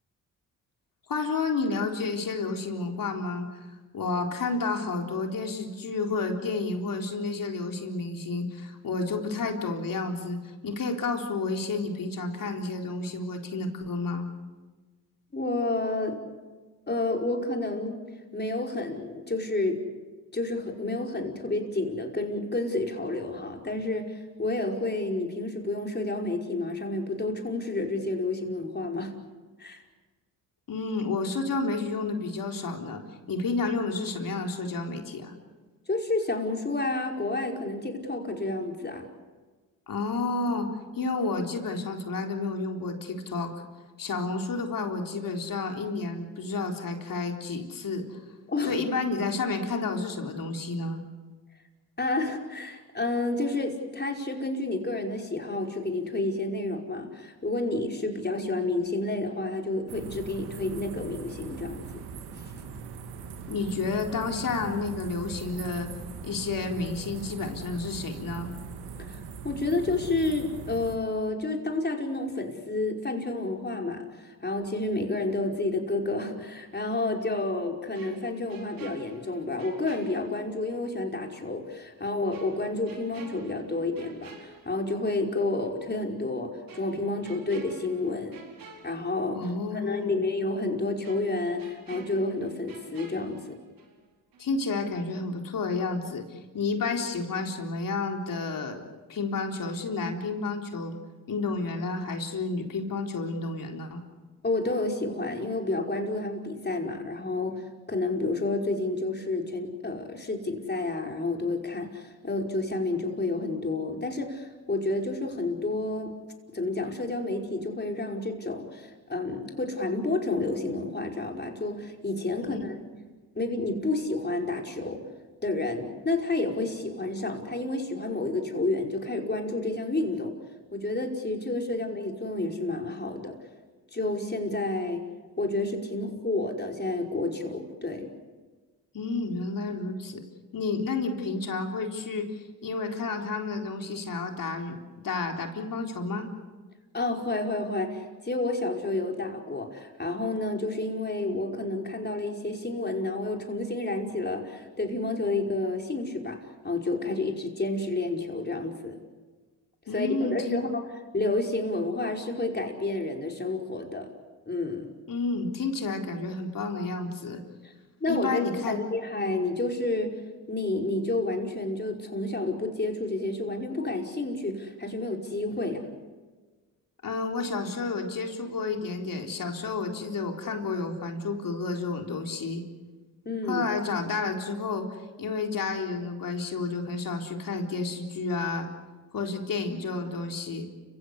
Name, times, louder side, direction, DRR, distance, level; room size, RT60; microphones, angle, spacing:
voice 1, 1.1-3.5 3.9-10.4 10.6-14.3 30.7-35.3 39.9-43.5 44.0-48.2 48.6-51.0 63.5-65.9 66.2-68.5 89.3-90.2 94.4-98.8 99.1-101.0 101.3-104.0 122.4-122.6 131.7-131.8 138.9-140.2 140.5-142.3 142.6-144.8 145.0-146.3 159.9-160.6 165.1-167.4 168.1-168.8 177.0-182.6 183.5-184.9 185.2-188.7 189.1-190.7, left 3 dB, 60° left, 3 dB, 3.9 m, -30 dB
voice 2, 15.3-16.2 16.9-18.0 18.3-19.8 20.3-29.1 29.6-29.8 35.9-39.0 48.5-48.8 52.0-61.9 62.3-62.4 69.1-69.2 69.4-88.4 88.8-89.4 89.7-93.6 104.4-116.1 116.5-122.8 123.4-125.0 125.4-130.3 130.7-133.4 133.9-135.0 135.4-138.1 146.9-156.4 156.6-159.0 159.9-160.8 161.1-164.1 164.5-164.9 168.0-170.2 170.5-175.8 183.3-183.7, left 2 dB, 25° left, 2 dB, 5.2 m, -30 dB
sound 1, 59.9-71.0, right 5 dB, 75° right, 2.2 m, -41 dB
sound 2, 77.9-80.9 81.2-81.4 82.3-85.3 85.6-85.8 86.7-89.7 90.0-90.1 91.0-94.1 94.3-94.6, right 5 dB, 60° right, 4.5 m, -49 dB
29.5 x 16.5 x 8.3 m, 1.3 s
supercardioid pair, 55°, 38 cm